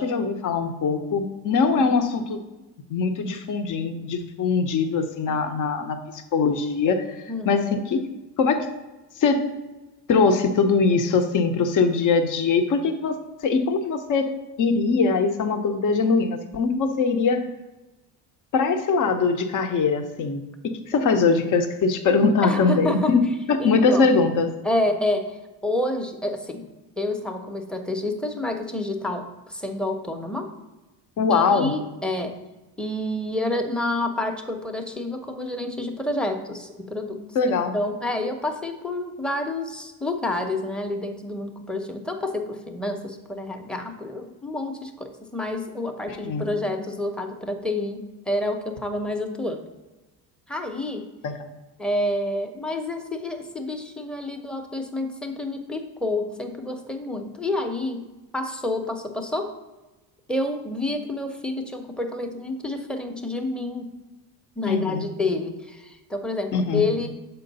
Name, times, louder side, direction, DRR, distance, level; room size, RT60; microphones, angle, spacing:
voice 1, 0.0-2.4 2.9-6.0 6.3-7.0 7.5-8.0 8.4-8.7 9.2-9.5 10.1-13.1 13.4-14.3 14.6-17.4 18.5-23.2 23.5-24.5 31.2-31.7 37.3-37.7 46.1-46.5 51.2-51.3 64.7-65.1 66.5-66.8, left 4 dB, 50° left, 7 dB, 0.8 m, -22 dB
voice 2, 7.3-7.9 20.9-21.1 22.4-23.2 23.6-24.1 24.6-26.7 27.0-30.5 31.3-32.4 32.8-49.6 50.5-51.1 51.8-58.1 58.3-59.6 60.3-63.9 64.6-67.2, left 2 dB, ahead, 4 dB, 0.7 m, -29 dB
6.8 x 4.5 x 4.0 m, 1.1 s
cardioid pair, 90°, 39 cm